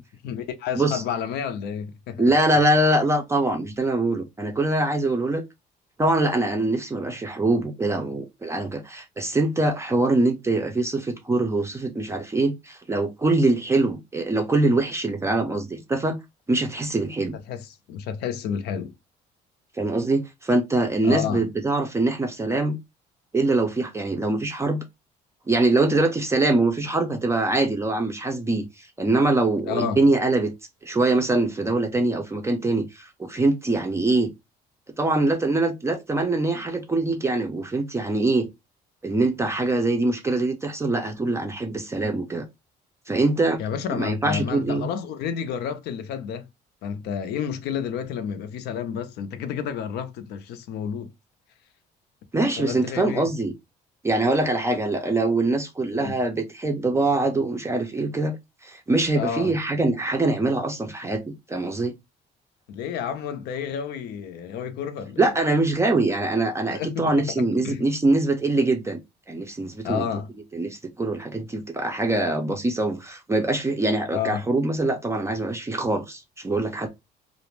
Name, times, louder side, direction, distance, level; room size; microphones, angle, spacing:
voice 1, 0.0-2.3 17.5-18.9 21.0-21.4 29.7-30.0 43.6-46.5 46.8-51.1 52.6-53.3 55.9-56.2 59.2-59.6 62.7-65.3 66.7-67.8 69.8-70.3 74.1-74.5, left 8 dB, 75° left, 0.5 m, -30 dB
voice 2, 2.2-5.4 6.0-16.2 16.5-17.4 19.8-22.8 23.3-24.8 25.5-30.5 30.8-34.3 35.0-38.5 39.0-42.5 43.1-43.6 43.9-44.9 52.3-53.5 54.0-58.4 58.6-61.9 65.2-69.0 69.3-70.1 70.5-76.9, right 2 dB, 15° right, 0.4 m, -23 dB
2.3 x 2.0 x 3.0 m
cardioid pair, 110°, 17 cm